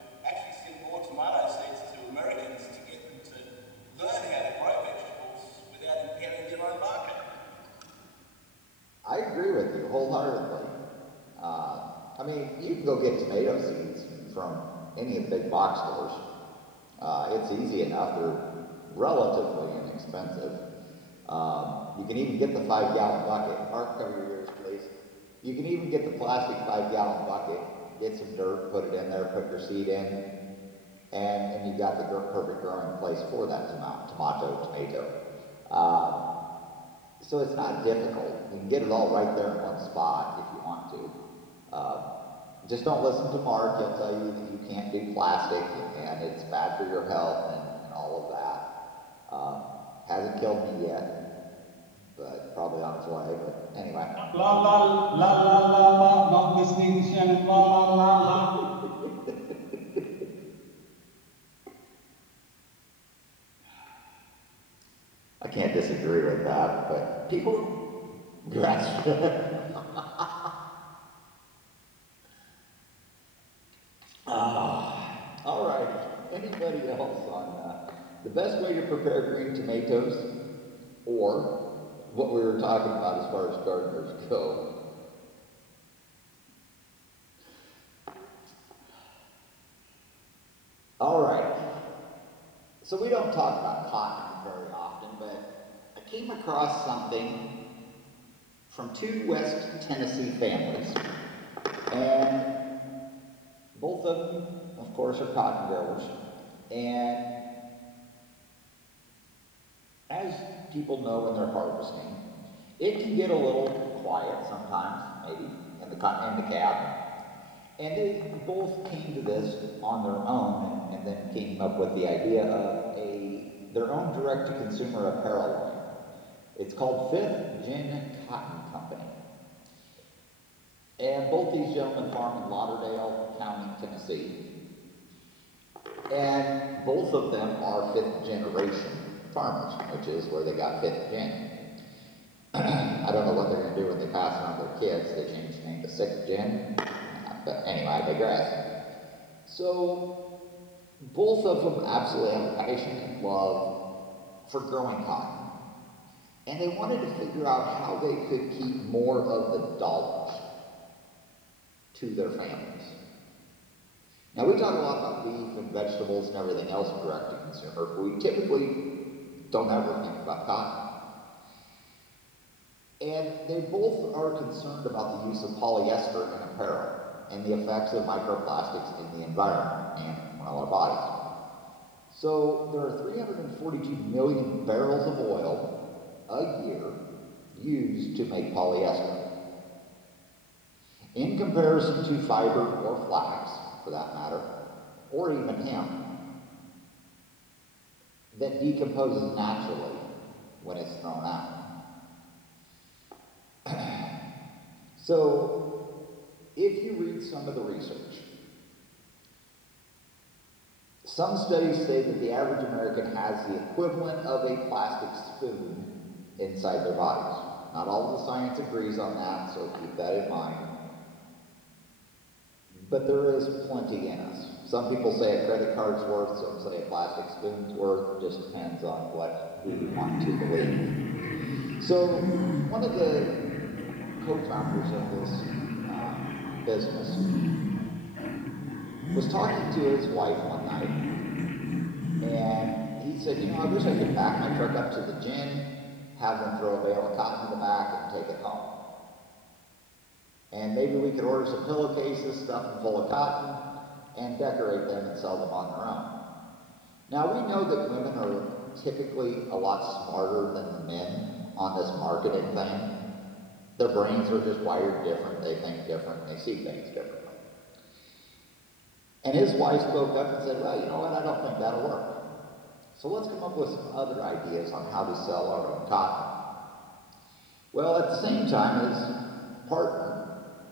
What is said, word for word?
actually send more tomato seeds to Americans to get them to learn how to grow vegetables without impairing their own market. I agree with you wholeheartedly. Uh, I mean, you can go get tomato seeds from any of the big box stores. Uh, it's easy enough. They're relatively inexpensive. Um, you can even get the five gallon bucket. Mark, cover your ears, please. You can even get the plastic five gallon bucket, get some dirt, put it in there, put your seed in, and, and you've got the perfect growing place for that tomato, tomato, tomato. Uh, so it's not difficult. You can get it all right there in one spot if you want to. Uh, just don't listen to Mark. He'll tell you that you can't do plastic and it's bad for your health and, and all of that. Um, hasn't killed me yet, but probably on its way. But anyway. La la la la la la. Not listening to Shannon. La la la la. I can't disagree with that, but people grasp it. Ah, all right. Anybody else on uh, the best way to prepare green tomatoes, or what we were talking about as far as gardeners go? All right. So we don't talk about cotton very often, but I came across something from two West Tennessee families, and both of them, of course, are cotton growers. And as people know when they're harvesting, it can get a little quiet sometimes, maybe, in the, in the cabin. And they both came to this on their own, and, and then came up with the idea of a their own direct-to-consumer apparel line. It's called Fifth Gin Cotton Company. And both these gentlemen farm in Lauderdale County, Tennessee. And both of them are fifth generation farmers, which is where they got fifth gin. I don't know what they're going to do when they pass it on to their kids. They change the name to sixth gin. But anyway, I digress. So both of them absolutely have a passion and love for growing cotton. And they wanted to figure out how they could keep more of the dollars to their families. Now, we talk a lot about beef and vegetables and everything else direct to consumer, but we typically don't ever think about cotton. And they both are concerned about the use of polyester in apparel and the effects of microplastics in the environment and, well, our bodies. So there are three hundred forty-two million barrels of oil a year used to make polyester. In comparison to fiber or flax, for that matter, or even hemp, that decomposes naturally when it's thrown out. So, if you read some of the research, some studies say that the average American has the equivalent of a plastic spoon inside their bodies. Not all of the science agrees on that, so keep that in mind. But there is plenty in us. Some people say a credit card's worth, some say a plastic spoon's worth. It just depends on what we want to believe. So, one of the co-founders of this uh, business was talking to his wife one night, and he said, you know, I wish I could back my truck up to the gin, have them throw a bale of cotton in the back, and take it home. And maybe we could order some pillowcases, stuff them full of cotton, and decorate them and sell them on their own. Now, we know that women are typically a lot smarter than the men on this marketing thing. Their brains are just wired different, they think different, they see things differently. And his wife spoke up and said, well, you know what, I don't think that'll work. So let's come up with some other ideas on how to sell our own cotton. Well, at the same time, his partner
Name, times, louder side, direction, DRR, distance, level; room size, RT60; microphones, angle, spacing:
voice 1, 0.2-3.5 3.9-7.6, right 2 dB, 45° right, 0 dB, 7.6 m, -33 dB
voice 2, 9.0-10.7 11.4-11.8 12.2-14.6 15.0-16.2 17.0-18.4 18.9-20.5 21.2-24.9 25.4-27.6 28.0-30.1 31.1-35.1 35.7-36.2 37.2-41.1 41.7-42.0 42.6-48.6 49.3-49.7 50.1-51.0 52.2-54.1 58.6-58.7 59.0-59.1 63.6-64.0 65.4-67.0 67.3-67.7 68.4-69.3 69.9-70.3 74.3-76.0 76.3-77.7 78.2-80.2 81.1-81.4 82.1-84.6 87.4-87.7 88.2-88.3 88.9-89.2 91.0-91.9 92.8-95.4 96.1-97.5 98.7-99.5 99.8-101.0 101.6-102.4 103.7-104.4 104.8-106.1 106.7-107.2 110.1-110.4 110.7-112.1 112.8-115.5 115.8-116.9 117.8-123.4 123.7-125.8 126.6-129.1 131.0-133.1 133.4-134.3 135.9-136.5 136.9-139.0 139.3-141.4 142.0-142.1 142.5-146.6 147.1-148.5 149.5-150.0 151.0-153.6 154.5-155.4 156.5-160.4 161.9-162.9 164.3-168.7 169.5-170.7 173.0-176.9 177.3-181.1 182.1-185.6 186.3-186.9 187.5-189.2 191.1-193.6 193.9-194.4 195.1-195.9 198.3-200.0 200.6-201.4 203.7-204.2 205.0-205.5 206.6-208.2 211.0-215.8 216.4-217.4 217.7-220.6 222.7-229.3 229.5-230.8 231.4-232.2 232.6-233.3 234.2-235.4 235.9-236.2 236.6-237.2 239.1-240.9 242.2-245.6 246.2-248.6 250.5-253.6 254.1-256.0 257.1-258.4 258.8-261.2 261.6-262.9 263.8-267.0 268.0-268.1 269.2-272.0 273.0-276.3 277.7-279.1 279.7-280.1, right 1 dB, 10° right, 0 dB, 3.9 m, -29 dB
voice 3, 54.2-58.5, right 2 dB, 65° right, -3 dB, 3.9 m, -20 dB
sound 1, 229.7-244.9, left 2 dB, 15° left, 1.3 m, -32 dB
30.0 x 19.5 x 8.9 m, 2.2 s
wide cardioid pair, 105°, 45 cm